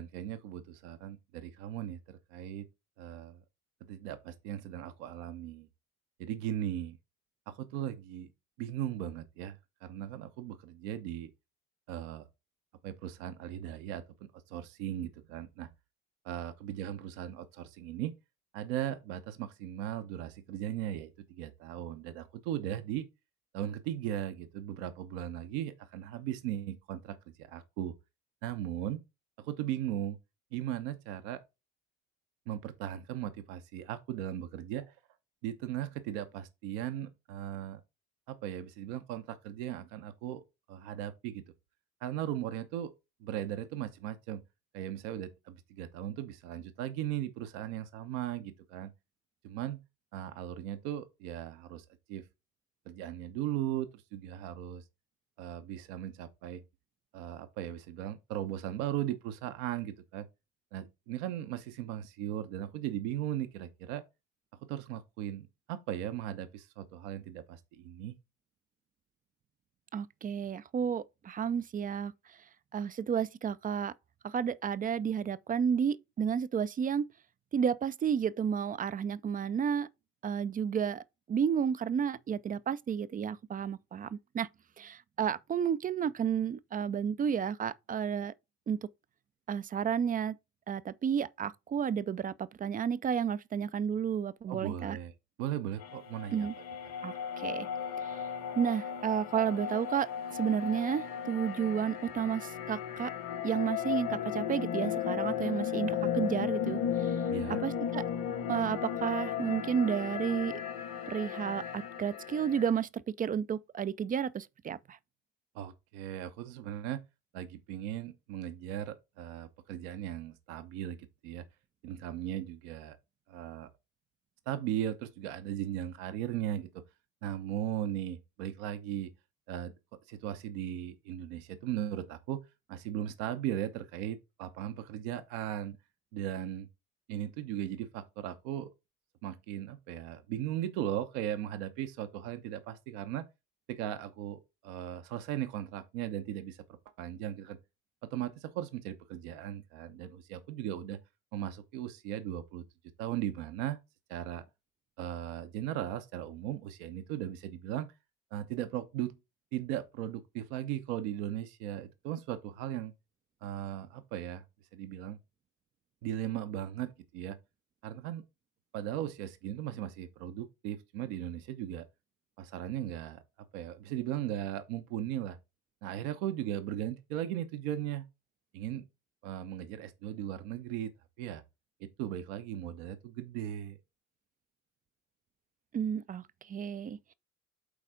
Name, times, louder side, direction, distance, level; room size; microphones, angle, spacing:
voice 1, 0.0-2.7 3.0-3.4 3.8-5.7 6.2-7.0 7.5-8.3 8.6-11.3 11.9-12.2 12.8-15.7 16.2-18.2 18.5-23.1 23.5-27.9 28.4-29.0 29.4-30.2 30.5-31.4 32.5-34.9 35.4-37.8 38.3-40.4 40.7-41.5 42.0-42.9 43.2-44.4 44.7-48.9 49.4-49.8 50.1-52.2 52.9-54.8 55.4-56.6 57.1-60.3 60.7-64.0 64.7-68.2 94.5-95.1 95.4-96.5 107.3-107.6 115.5-117.0 117.3-121.4 121.8-123.0 123.3-123.7 124.5-126.8 127.2-129.1 129.5-129.7 130.1-132.4 132.7-135.8 136.1-136.7 137.1-138.7 139.2-143.2 143.7-146.6 147.0-147.6 148.0-151.0 151.3-152.6 153.0-153.8 154.1-154.4 155.0-157.9 158.3-159.2 159.5-162.9 163.4-164.4 164.7-165.2 166.0-167.4 167.8-168.2 168.7-171.8 172.4-173.2 173.5-175.4 175.8-178.1 178.5-178.8 179.2-180.9 181.2-181.4 181.8-183.8, right 11 dB, 65° right, 0.9 m, -37 dB
voice 2, 69.9-72.1 72.7-73.9 74.2-77.1 77.5-79.9 80.2-81.0 81.3-84.5 84.8-88.3 88.7-88.9 89.5-90.4 90.7-95.0 96.3-96.5 97.0-97.7 98.0-98.2 98.6-103.1 103.4-107.2 107.6-108.0 108.5-110.6 111.1-115.0 185.7-187.1, right 8 dB, 20° right, 0.4 m, -32 dB
ab celler atmos, 95.8-112.7, left 9 dB, 55° left, 1.4 m, -35 dB
8.4 x 4.1 x 3.7 m
hypercardioid pair, 60°, 43 cm